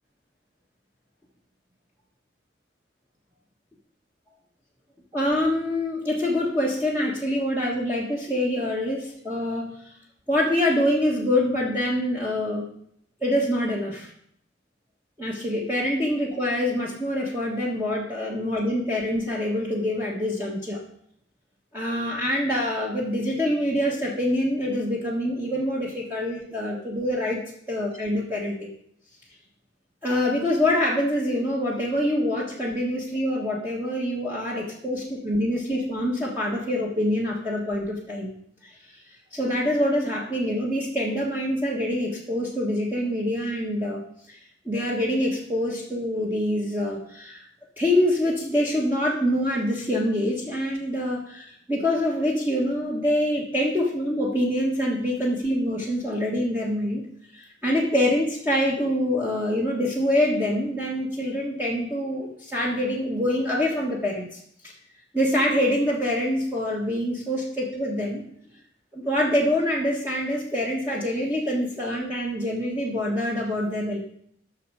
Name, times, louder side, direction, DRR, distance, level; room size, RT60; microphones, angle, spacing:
voice 1, 5.1-9.9 10.3-12.7 13.2-14.1 15.2-20.8 21.7-28.7 30.0-38.3 38.6-38.8 39.3-44.0 44.3-44.4 44.6-47.5 47.8-57.0 57.3-64.7 65.1-68.2 68.9-74.0, left 1 dB, 10° right, -4 dB, 1.4 m, -25 dB
10.5 x 6.6 x 6.2 m, 0.69 s
head